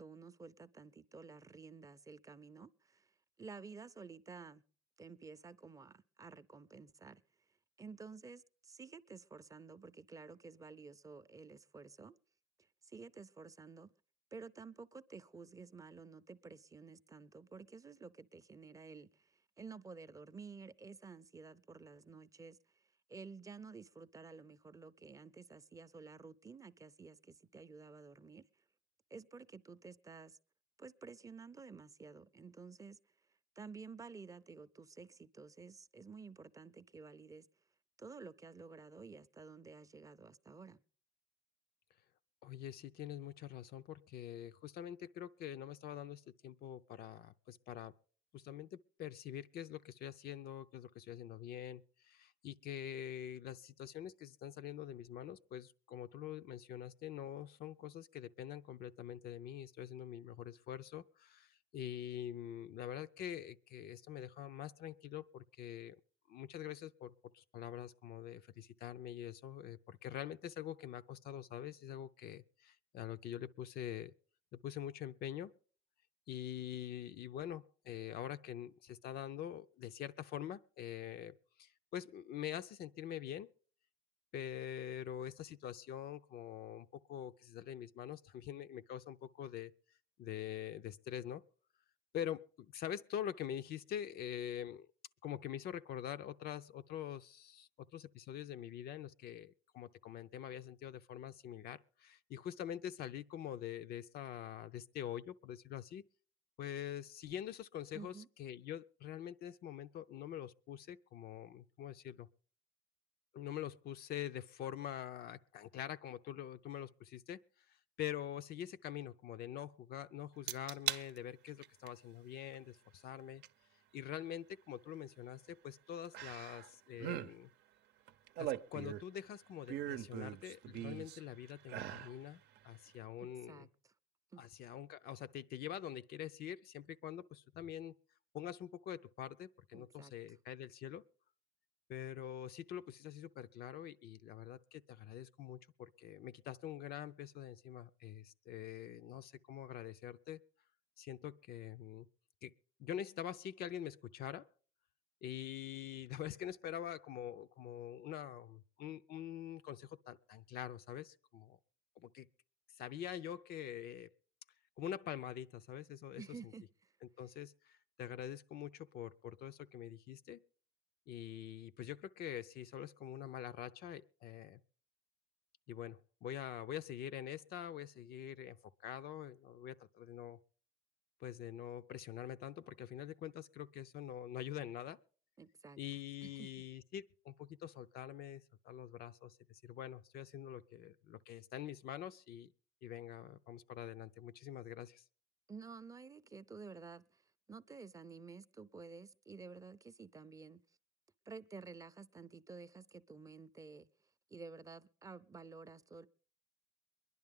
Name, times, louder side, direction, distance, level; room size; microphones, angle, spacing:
voice 1, 0.0-3.1 3.4-4.6 5.0-7.2 7.8-12.1 12.8-13.9 14.3-22.6 23.1-28.4 29.1-30.4 30.8-33.0 33.6-37.5 38.0-40.8 107.9-108.3 133.2-133.7 134.3-134.4 139.7-140.1 166.2-166.6 185.4-185.8 186.2-186.5 195.5-197.2 197.5-200.6 201.3-203.9 204.3-206.1, right 4 dB, 20° right, 0.6 m, -52 dB
voice 2, 42.4-47.9 48.3-66.0 66.3-74.1 74.5-75.5 76.3-83.5 84.3-89.7 90.2-91.4 92.1-94.9 95.2-106.0 106.6-112.3 113.3-117.4 117.7-123.4 123.9-127.5 128.4-133.7 134.4-137.9 138.3-141.0 141.9-150.4 151.0-152.1 152.4-152.5 152.8-154.5 155.2-161.6 162.0-162.3 162.8-164.1 164.8-166.5 167.2-170.4 171.1-174.6 175.7-178.6 178.8-180.4 181.2-185.0 185.8-192.5 192.8-195.0, left 10 dB, 65° left, 0.6 m, -45 dB
sound 1, 120.5-121.0 121.5-121.9 123.4-123.5 126.1-126.7 127.0-127.3 128.1-129.2 129.7-131.2 131.6-132.1 132.6-132.7, right 12 dB, 80° right, 0.7 m, -40 dB
24.0 x 11.0 x 3.6 m
cardioid pair, 110°, 17 cm